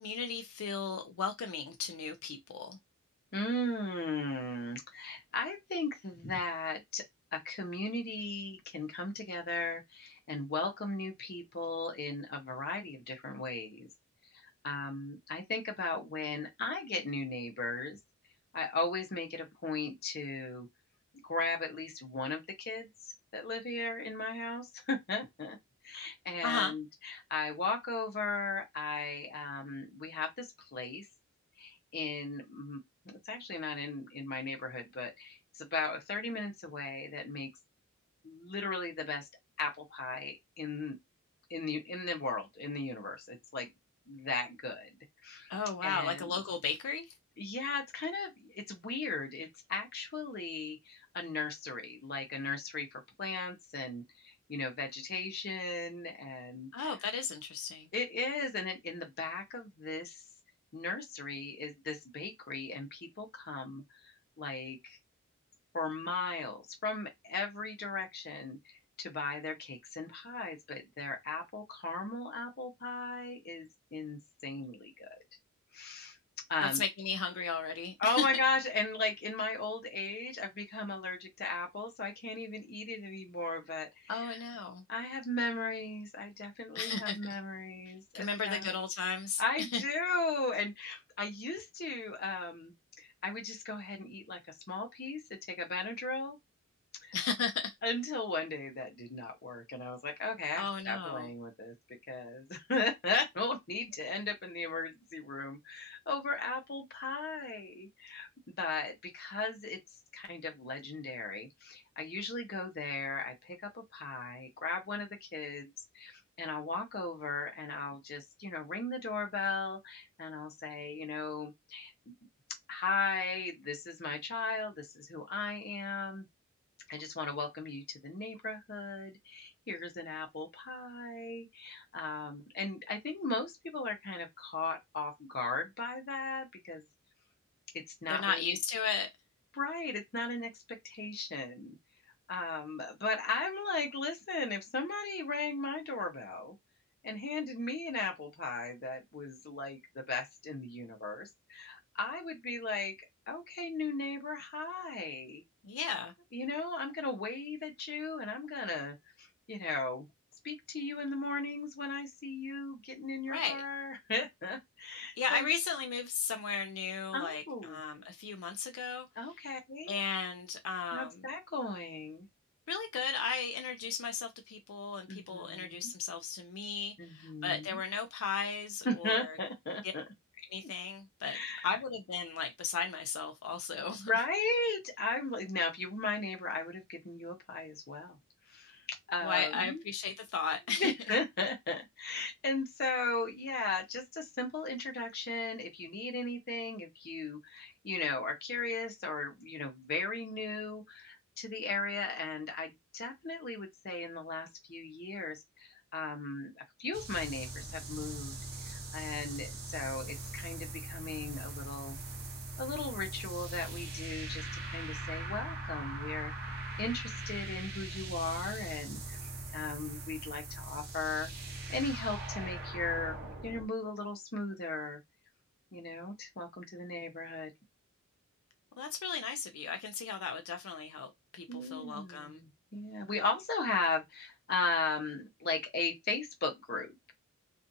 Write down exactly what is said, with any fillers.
Community feel welcoming to new people? Mm, I think that a community can come together and welcome new people in a variety of different ways. Um, I think about when I get new neighbors, I always make it a point to grab at least one of the kids that live here in my house. Uh-huh. And I walk over. I um, We have this place in mm, it's actually not in in my neighborhood, but it's about thirty minutes away that makes literally the best apple pie in in the in the world, in the universe. It's like that good. Oh, wow. Like a And local bakery? yeah, it's kind of it's weird. It's actually a nursery, like a nursery for plants and you know vegetation. And Oh, that is interesting. it is, and it, in the back of this nursery is this bakery, and people come like for miles from every direction to buy their cakes and pies. But their apple caramel apple pie is insanely good. That's Um, making me hungry already. oh my gosh! And like in my old age, I've become allergic to apples, so I can't even eat it anymore. But Oh, no. I have memories. I definitely have memories Remember the good about old times? I do. And I used to, um, I would just go ahead and eat like a small piece and take a Benadryl until one day that did not work. And I was like, okay, I have to Oh, stop no. playing with this because I don't need to end up in the emergency room over apple pie. But because it's kind of legendary, I usually go there, I pick up a pie, grab one of the kids, and I'll walk over and I'll just, you know, ring the doorbell and I'll say, you know, hi, this is my child, this is who I am. I just want to welcome you to the neighborhood. Here's an apple pie. Um, and I think most people are kind of caught off guard by that because it's They're not not really used to it? right. It's not an expectation. Um, but I'm like, listen, if somebody rang my doorbell and handed me an apple pie that was like the best in the universe, I would be like, okay, new neighbor, hi. Yeah. You know, I'm going to wave at you and I'm going to, you know, speak to you in the mornings when I see you getting in your Right. car. Yeah, I So, recently moved somewhere new, like, oh, um, a few months ago, okay. and, How's um, that going? really good. I introduced myself to people, and people introduced Mhm, themselves to me, but there mhm. were no pies or gifts or anything, but I would have been, like, beside myself also. Right? I'm like, now, if you were my neighbor, I would have given you a pie as well. Well, I I Um, appreciate the thought. and so, yeah, just a simple introduction. If you need anything, if you, you know, are curious or, you know, very new to the area. And I definitely would say in the last few years, um, a few of my neighbors have moved. And so it's kind of becoming a little a little ritual that we do just to kind of say welcome. We're interested in who you are, and um, we'd like to offer any help to make your your move a little smoother. You know, to welcome to the neighborhood. Well, that's really nice of you. I can see how that would definitely help people feel Yeah, welcome. yeah. We also have um, like a Facebook group.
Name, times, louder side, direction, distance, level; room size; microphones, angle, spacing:
voice 1, 0.0-2.8 26.4-26.7 45.5-47.1 56.7-57.9 76.6-78.3 84.1-84.8 86.7-87.2 87.9-89.8 97.1-97.7 100.5-101.3 138.1-139.1 155.6-156.1 163.3-163.6 165.2-169.1 169.9-171.2 172.7-179.4 179.8-179.9 180.5-181.4 181.6-184.1 189.2-190.9 228.8-232.4, left 6 dB, 80° left, 0.4 m, -35 dB
voice 2, 3.3-7.0 7.3-13.9 14.6-18.0 18.5-20.7 21.2-22.9 23.3-25.6 25.8-31.1 31.6-32.8 33.1-37.5 38.2-39.3 39.6-41.0 41.5-43.7 44.1-44.9 45.2-45.5 45.8-46.3 47.4-56.9 57.9-60.2 60.7-65.0 65.7-75.1 75.7-76.2 76.5-76.8 78.0-84.4 84.9-88.7 89.4-92.7 93.0-94.4 94.7-96.4 97.0-97.1 97.8-108.3 108.6-109.8 110.1-122.1 122.7-126.2 126.9-136.8 137.7-138.5 139.5-140.5 140.8-141.8 142.3-146.6 147.0-152.9 153.3-155.4 156.3-160.1 160.4-165.5 167.1-167.8 169.2-169.9 170.9-172.3 175.1-175.8 177.0-177.8 178.8-180.0 181.2-181.7 184.0-188.2 188.5-188.8 189.1-189.8 190.8-212.0 212.6-221.3 221.7-223.2 223.4-225.0 225.7-227.5 231.5-236.9, left 3 dB, 45° left, 0.7 m, -37 dB
sound 1, 206.9-223.7, right 2 dB, 50° right, 0.7 m, -41 dB
2.5 x 2.4 x 2.6 m
head